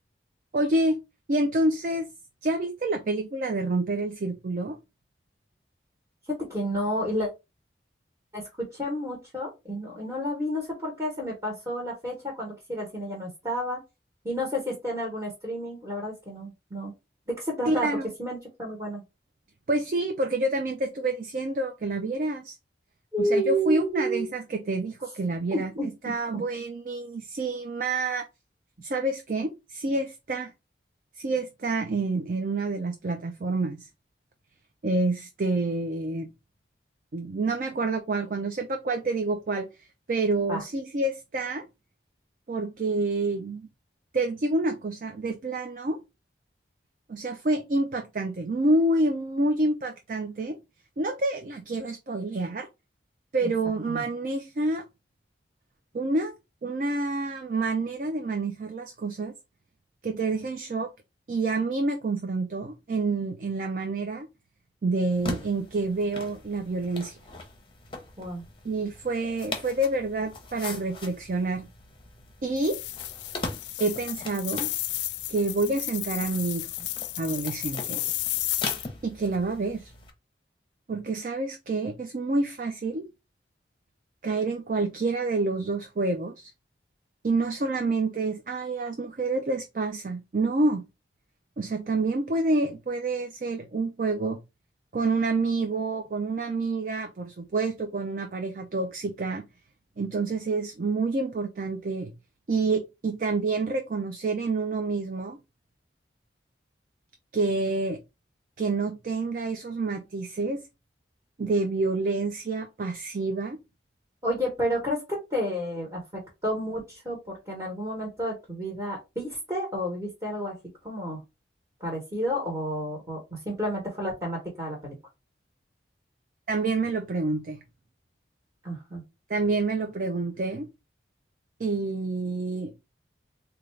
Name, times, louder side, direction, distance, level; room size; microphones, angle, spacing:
voice 1, 0.5-1.0 1.3-2.1 2.4-4.8 17.7-18.1 19.7-22.6 23.2-25.7 26.0-28.3 28.8-30.5 31.2-33.9 34.8-36.3 37.1-41.6 42.5-43.7 44.1-46.0 47.1-50.6 51.0-52.7 53.3-54.8 55.9-56.3 56.6-59.3 60.0-60.9 61.3-64.3 64.8-67.2 68.6-71.7 72.4-72.8 73.8-74.7 75.3-76.7 77.2-78.0 79.0-79.9 80.9-83.1 84.2-86.5 87.2-90.8 91.6-94.4 94.9-99.4 100.0-102.1 102.5-105.4 107.3-108.0 108.6-110.6 111.4-113.6 126.5-127.6 129.3-130.7 131.6-132.7, right 2 dB, 45° right, 0.4 m, -28 dB
voice 2, 6.4-7.3 8.3-13.8 14.2-16.9 17.3-17.9 18.2-19.0 23.1-24.2 25.5-25.9 26.3-26.4 40.5-40.6 53.4-53.5 53.9-54.0 68.2-68.5 114.2-120.5 120.8-121.2 121.8-124.9 128.6-129.0, equal, 20° right, 1.0 m, -31 dB
sound 1, 65.1-80.1, left 3 dB, 30° left, 0.7 m, -41 dB
sound 2, 72.6-78.9, left 15 dB, 80° left, 0.4 m, -33 dB
3.7 x 2.2 x 3.2 m
head